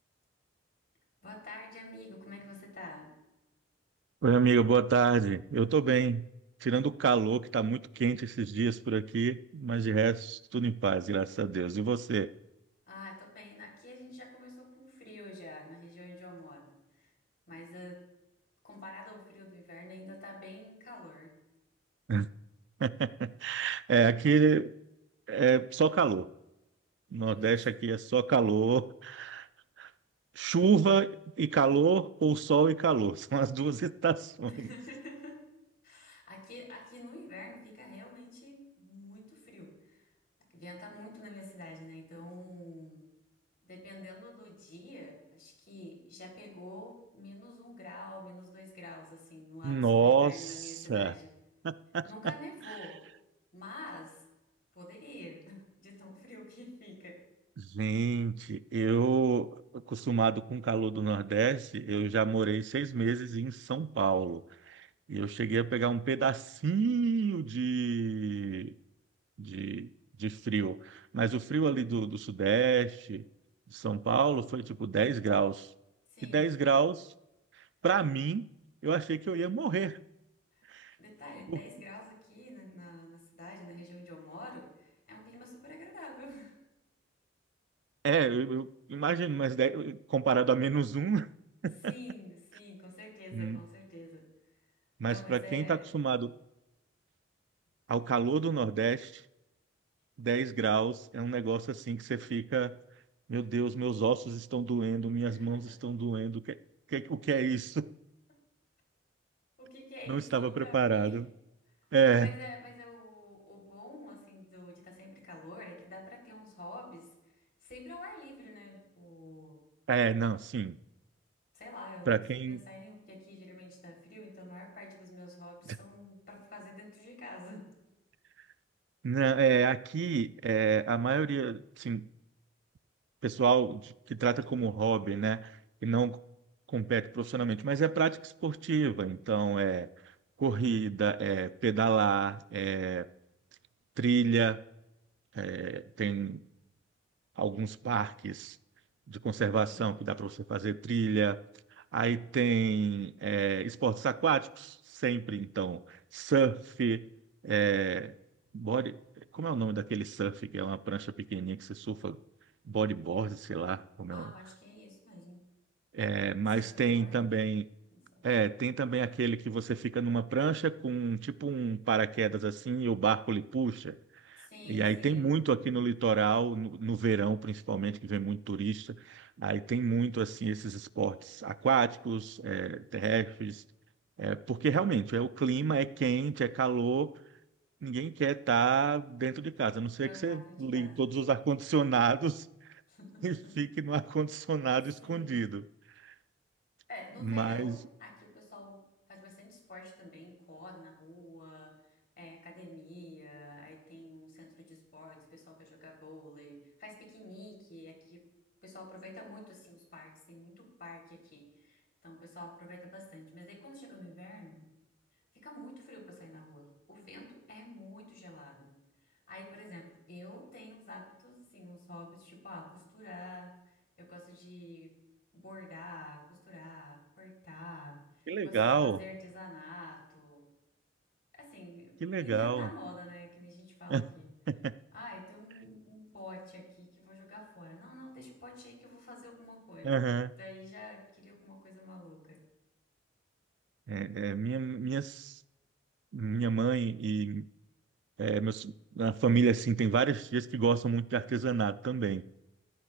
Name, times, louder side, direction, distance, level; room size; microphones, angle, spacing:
voice 1, 1.2-3.1 12.9-17.1 17.5-18.0 18.6-21.4 27.3-27.6 34.5-35.5 35.8-40.0 40.5-43.1 43.6-51.3 52.0-53.0 53.5-54.2 54.7-57.2 76.1-76.5 81.0-86.6 91.9-94.3 95.1-95.9 105.3-105.8 109.6-111.2 112.2-117.1 117.6-119.6 121.5-122.1 122.5-127.7 149.7-150.0 164.1-165.4 166.5-167.2 167.9-168.3 174.4-175.3 190.0-191.0 192.9-193.6 195.0-195.4 196.9-201.8 202.2-208.2 208.6-214.7 215.3-218.8 219.3-223.5 224.0-225.0 225.3-230.5 231.3-234.3 234.9-240.1 240.4-242.4, left 1 dB, 55° left, 3.9 m, -48 dB
voice 2, 4.2-6.3 6.6-12.3 22.1-22.3 22.8-24.7 25.3-26.3 27.1-29.5 29.8-29.9 30.4-34.7 49.6-50.5 50.9-51.1 51.6-52.3 57.6-64.4 64.7-68.7 69.4-69.9 70.2-73.2 73.7-75.7 76.2-77.1 77.8-78.5 78.8-80.0 80.7-80.9 81.5-81.6 88.0-91.3 91.6-91.9 93.3-93.6 95.0-96.3 97.9-99.1 100.2-102.7 103.3-106.6 106.9-107.9 110.1-111.3 111.9-112.3 119.9-120.8 122.1-122.6 129.0-132.1 133.2-135.5 135.8-136.2 136.7-139.9 140.4-143.1 144.0-144.6 145.3-146.4 147.4-148.6 149.1-151.4 151.9-155.8 156.1-157.1 157.4-158.1 158.5-159.0 159.3-162.2 162.7-164.3 165.9-167.7 168.2-174.0 174.7-183.6 184.2-187.1 187.8-192.4 193.2-195.6 197.2-197.8 228.3-229.0 232.0-232.7 233.9-234.1 234.5-234.7 239.8-240.3 243.9-245.3 246.1-247.5 248.2-252.2, right 6 dB, 70° right, 0.4 m, -29 dB
18.5 x 14.5 x 2.5 m
head